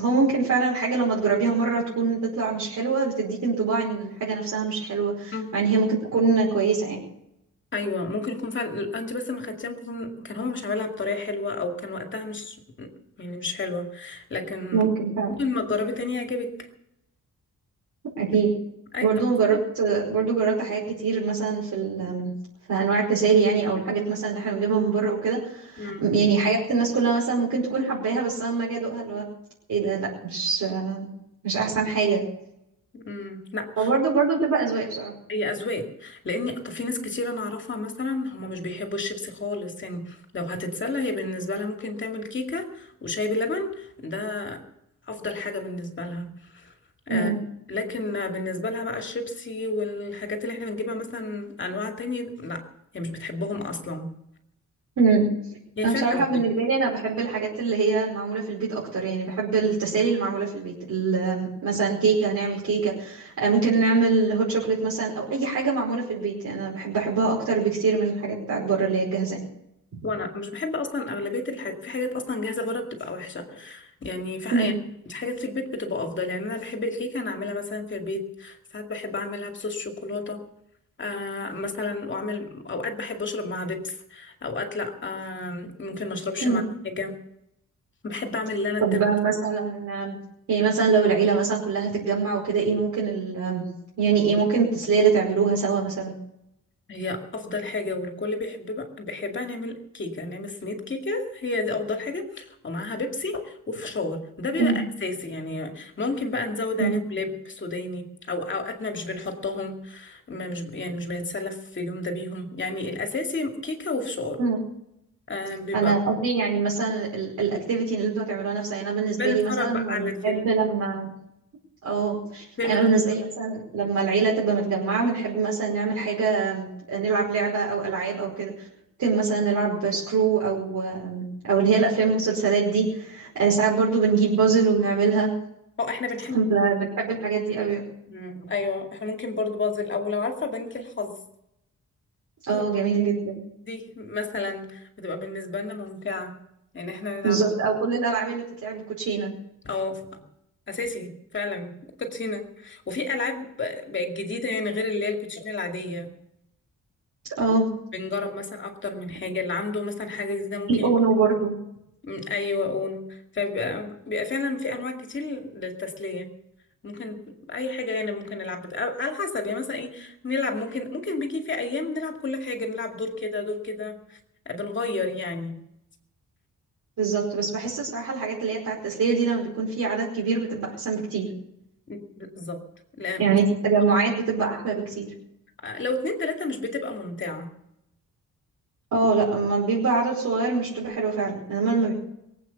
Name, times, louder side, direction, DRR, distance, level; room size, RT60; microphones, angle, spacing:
voice 1, 0.0-7.0 14.7-15.3 18.2-18.5 19.0-22.3 22.7-29.2 29.7-31.1 31.4-32.2 33.8-35.1 47.1-47.4 55.0-55.3 55.8-69.5 74.5-74.8 86.4-86.6 88.8-90.2 90.5-93.7 94.0-96.1 104.6-104.8 106.8-106.9 114.4-114.6 115.7-121.1 121.8-128.7 129.0-135.3 136.3-137.8 142.5-143.4 147.2-149.3 157.4-157.7 160.7-161.5 177.0-181.3 183.2-185.1 188.9-191.9, right 5 dB, 65° right, -5 dB, 5.0 m, -24 dB
voice 2, 7.7-12.9 13.2-14.9 15.3-16.7 18.9-19.1 19.5-19.6 25.8-26.1 32.9-33.9 35.3-44.6 45.1-46.7 47.1-47.3 47.7-52.6 52.9-54.1 55.8-56.2 70.0-74.7 75.1-80.4 81.0-87.2 88.0-89.0 96.9-114.4 115.3-115.9 119.2-120.5 122.6-122.9 135.8-136.5 138.1-141.1 142.5-142.7 143.6-146.3 146.7-147.4 149.6-150.2 150.7-156.1 157.9-160.9 162.0-166.3 166.8-167.2 167.5-174.2 174.5-175.6 181.9-182.6 183.0-183.2 185.6-187.5, left 3 dB, 35° left, 4 dB, 2.3 m, -31 dB
22.5 x 8.5 x 7.0 m, 0.78 s
wide cardioid pair, 175°, 32 cm